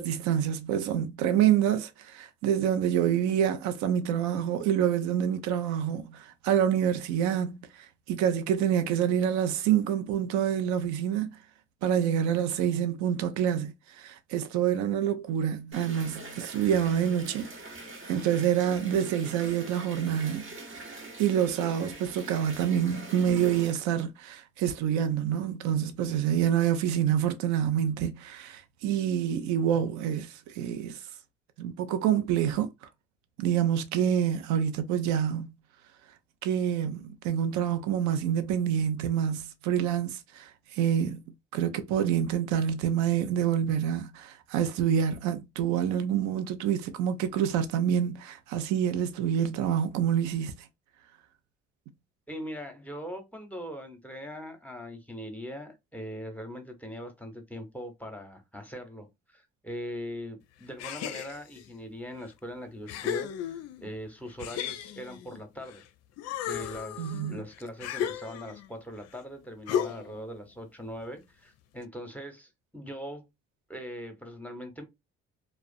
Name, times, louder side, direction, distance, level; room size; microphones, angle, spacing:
voice 1, 0.0-11.4 11.8-17.5 18.1-20.9 21.2-31.0 31.6-32.7 33.4-35.5 36.4-41.2 41.5-50.5 67.0-67.4, right 9 dB, 75° right, 0.5 m, -27 dB
sound 1, 15.7-23.7, right 2 dB, 45° right, 0.9 m, -43 dB
voice 2, 52.3-65.8 66.4-73.3 73.7-74.8, equal, 5° left, 0.8 m, -41 dB
sound 2, 60.8-61.7 62.3-62.4 62.9-63.9 64.4-65.8 66.2-68.7 69.7-70.2, left 9 dB, 60° left, 0.4 m, -34 dB
2.4 x 2.1 x 2.5 m
supercardioid pair, 60°, 29 cm